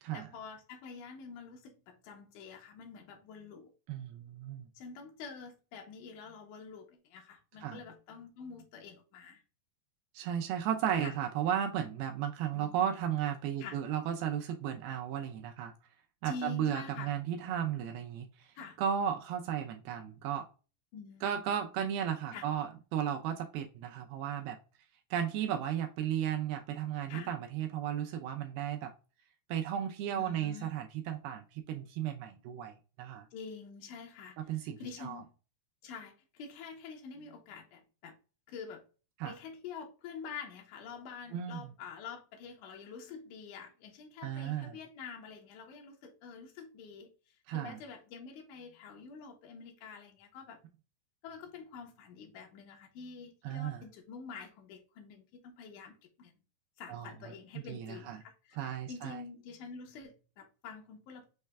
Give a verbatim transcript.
คแตร่พอับ สักระยะหนึ่งมันรู้สึกแบบจำเจอะค่ะ มันเหมือนแบบวน loop อืม ฉันต้องเจอแบบนี้อีกแล้วเหรอ วน loop อย่างเงี้ยค่ะ มัคน่ก็เลยแบะ บต้อง ต้องมูฟตัวเองออกมา ใช่ ๆ เข้าใจค่ค่ะ ะ เพราะว่าเหมือนแบบบางครั้งเราก็ทำงานไปเค่ยอะ ะ ๆ เราก็จะรู้สึก เบิร์นเอาต์ อะไรอย่างงี้นะคะ อาจจริง จะเบื่ใอช่ค่กับงะ านที่ทำ หรืออะไรอย่างงี้ ค่ะ ก็เข้าใจเหมือนกัน ก็ อืก็ ก็ ม ก็เนี่ยแหละค่ะ ค่ก็ะ ตัวเราก็จะเป็นนะคะ เพราะว่าแบบการที่แบบว่าอยากไปเรียน อยากไปทำงานคที่่ต่ะ างประเทศ เพราะว่ารู้สึกว่ามันได้แบบไปท่องเที่ยอวในสถาา นที่ต่าง ๆ ที่เป็นที่ใหม่ ๆ ด้วยนะคะ จริง ใช่ค่ะ ก็เป็นสิ่งทคือี่ดิฉัน ชอบ ใช่ คือแค่ แค่ดิฉันได้มีโอกาสแบบ แบบ คือแบบคไป่ะ แค่เที่ยวเพื่อนบ้าน อย่างเงี้ยค่ะ รอบบ้าน รอบ อืม อ่า รอบประเทศของเรายังรู้สึกดีอะ อย่างเช่น แค่ไปแค่เวียดนาม อะไรอย่างเงี้ย เราก็ยังรู้สึก เออ รู้สึกดี คถึ่งแม้จะะ แบบยังไม่ได้ไปแถวยุโรป ไปอเมริกา อะไรอย่างเงี้ย ก็แบบ ก็มันก็เป็นความฝันอีกแบบหนึ่งอะค่ะ ที่ ที่อเรียกว่าเป็นา จุดมุ่งหมายของเด็กคนหนึ่งที่ต้องพยายามเก็บเงิน สาอ๋อ นฝันตัวเองให้เดป็ีนจรนิงะคะ ค่ะ ใชจ่ ริง ๆ ๆ ดิฉันรู้สึกแบบฟังคุณพูดแล้ว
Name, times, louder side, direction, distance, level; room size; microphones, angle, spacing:
voice 1, 0.1-3.7 4.7-9.4 11.0-11.1 12.5-12.8 13.6-13.8 16.2-17.1 18.6-18.8 20.9-21.4 22.3-22.5 27.1-27.3 30.2-30.7 33.3-35.3 35.8-38.2 38.5-38.9 39.2-50.6 51.2-55.9 56.2-56.3 56.8-61.3, left 5 dB, 85° left, 1.7 m, -47 dB
voice 2, 3.9-4.7 7.6-7.8 10.1-15.7 16.2-18.5 18.8-20.5 21.2-24.6 25.1-28.9 29.5-33.3 34.5-35.2 39.2-39.3 41.3-41.6 44.2-44.8 47.5-47.8 53.4-53.8 56.9-57.1 57.7-58.2 58.6-59.2, right 9 dB, 80° right, 2.2 m, -34 dB
6.3 x 2.2 x 3.4 m
omnidirectional pair, 4.8 m